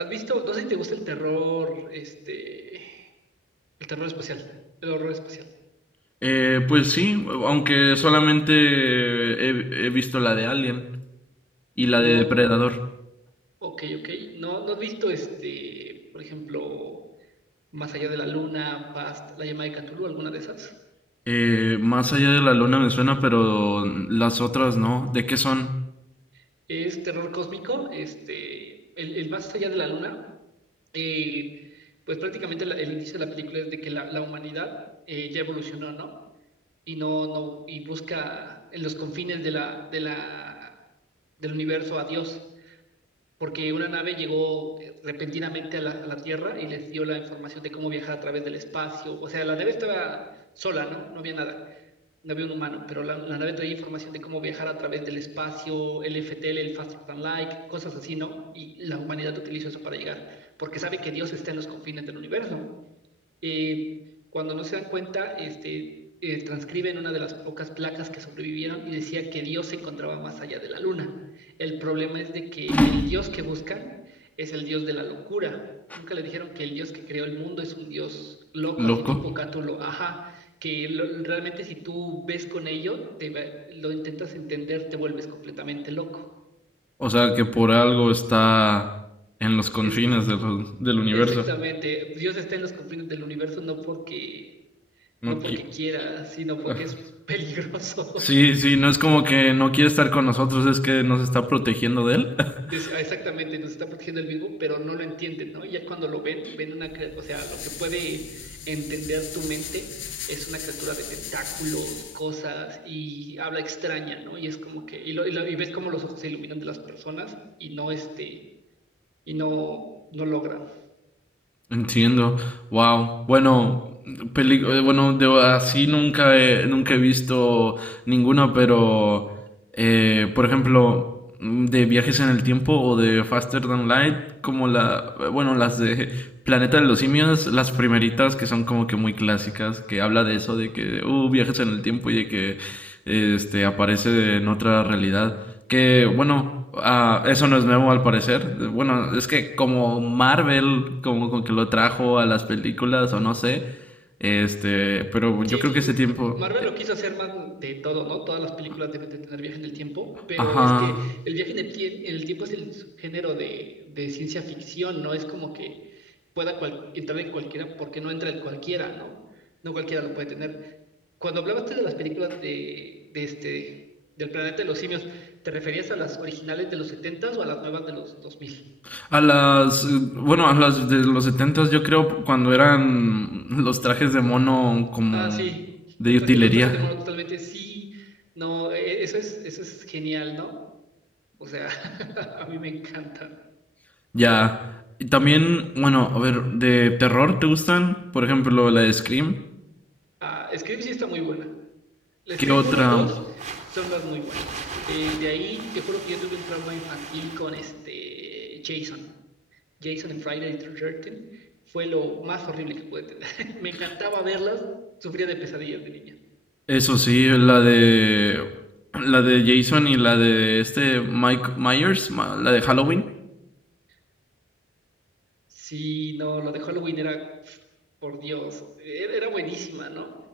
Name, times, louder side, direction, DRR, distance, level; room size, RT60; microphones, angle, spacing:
voice 1, 0.0-3.1 3.9-4.4 4.8-5.5 12.0-12.4 13.6-17.0 17.7-20.7 26.7-30.2 30.9-31.4 31.7-34.7 35.1-36.1 36.9-40.7 41.4-42.4 42.7-42.8 43.4-50.2 50.6-51.8 52.2-62.6 63.4-63.8 64.3-65.8 66.2-71.1 71.4-75.6 75.9-86.2 89.8-90.0 91.1-94.5 95.3-97.0 97.3-98.2 102.6-117.3 117.6-118.4 119.3-119.8 120.1-120.6 155.5-169.1 169.6-170.7 171.2-173.7 174.2-178.6 185.1-185.6 186.2-190.5 191.4-193.3 200.2-201.5 202.3-203.2 203.4-209.0 209.8-214.6 215.0-216.1 225.5-227.2 227.4-227.6 228.0-230.1, right 2 dB, 60° right, 9 dB, 4.3 m, -30 dB
voice 2, 6.2-10.9 11.8-12.8 21.3-25.7 72.7-73.1 78.8-79.3 87.0-88.9 89.4-91.5 95.2-95.6 96.7-96.8 98.2-102.8 121.7-129.2 129.7-131.1 131.4-145.3 145.7-153.7 154.2-156.4 160.4-161.0 178.9-185.5 186.0-186.8 194.1-194.6 195.0-199.3 202.4-203.1 216.7-218.5 218.9-223.0, left 1 dB, 10° left, 7 dB, 1.4 m, -20 dB
sound 1, 106.8-112.2, left 9 dB, 80° left, 6.5 m, -37 dB
sound 2, 202.3-207.7, right 4 dB, 40° right, 3.6 m, -37 dB
29.5 x 29.0 x 5.1 m, 0.87 s
head